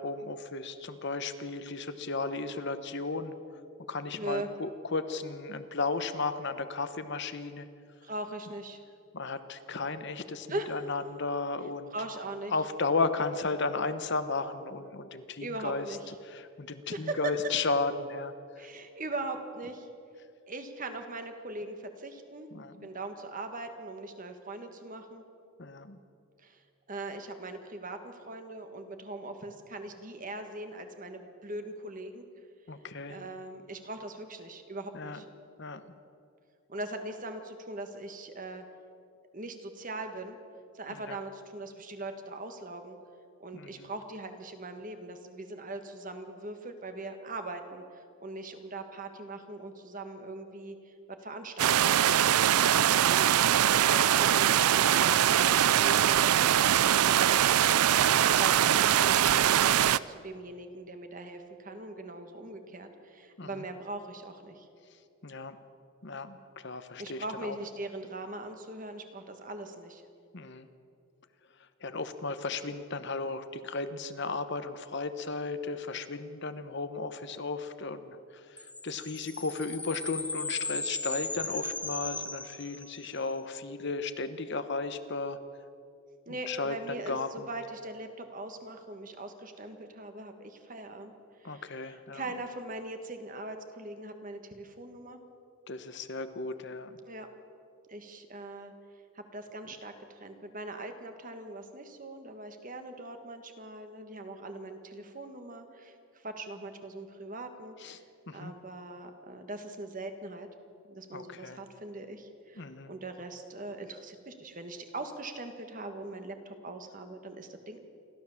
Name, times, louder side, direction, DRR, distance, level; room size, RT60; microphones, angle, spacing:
voice 1, 0.0-3.3 3.9-7.7 9.1-11.9 12.5-18.7 22.5-22.9 25.6-26.0 32.7-33.2 34.9-35.2 35.6-35.8 40.9-41.2 43.5-43.9 63.4-63.6 65.2-65.6 66.0-67.6 70.3-70.7 71.6-85.4 86.3-87.5 91.4-92.2 95.7-97.0 107.8-108.5 111.1-111.6 112.6-112.9, left 3 dB, 50° left, 10 dB, 1.0 m, -35 dB
voice 2, 4.1-4.5 8.0-8.8 10.5-10.7 11.9-12.5 15.4-16.0 16.9-17.3 18.6-19.9 20.5-22.5 22.8-25.2 26.4-26.6 26.9-32.2 33.1-35.2 36.7-38.6 39.3-40.4 40.7-43.0 43.4-52.3 52.9-57.7 58.2-64.7 67.0-70.0 86.2-91.1 91.4-95.2 97.1-97.3 97.9-98.7 99.1-108.0 108.3-110.5 110.8-117.8, right 2 dB, 35° right, 6 dB, 1.6 m, -41 dB
sound 1, 51.6-60.0, right 10 dB, 85° right, 0.4 m, -23 dB
sound 2, 78.6-83.2, left 3 dB, 5° left, 0.9 m, -37 dB
28.5 x 12.5 x 7.2 m, 2.4 s
head